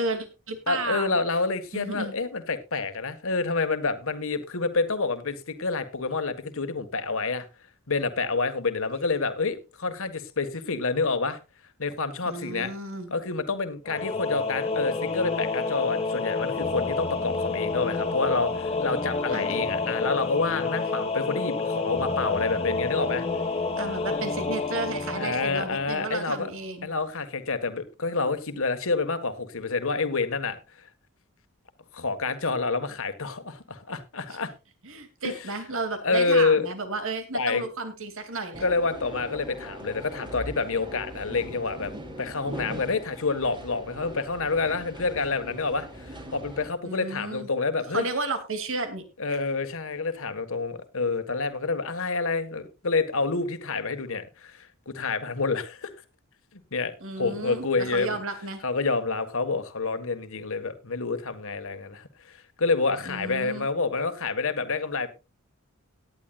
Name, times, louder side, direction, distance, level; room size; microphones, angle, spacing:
voice 1, 0.0-1.2 1.7-2.1 12.3-13.1 19.3-19.7 23.8-26.9 34.8-38.7 46.8-47.5 47.9-49.0 57.0-58.6 63.1-63.7, right 3 dB, 65° right, 2.7 m, -33 dB
voice 2, 0.7-7.5 7.9-11.4 11.8-12.7 13.1-23.2 25.1-26.5 26.8-30.6 31.9-34.5 36.0-36.7 37.3-37.6 38.6-41.9 42.2-48.1 49.2-55.9 56.7-58.2 58.6-65.1, left 4 dB, 65° left, 1.7 m, -28 dB
Singing / Musical instrument, 13.9-26.3, left 3 dB, 30° left, 2.0 m, -29 dB
sound 1, 38.5-46.7, equal, 20° right, 2.7 m, -41 dB
18.0 x 10.5 x 2.4 m
head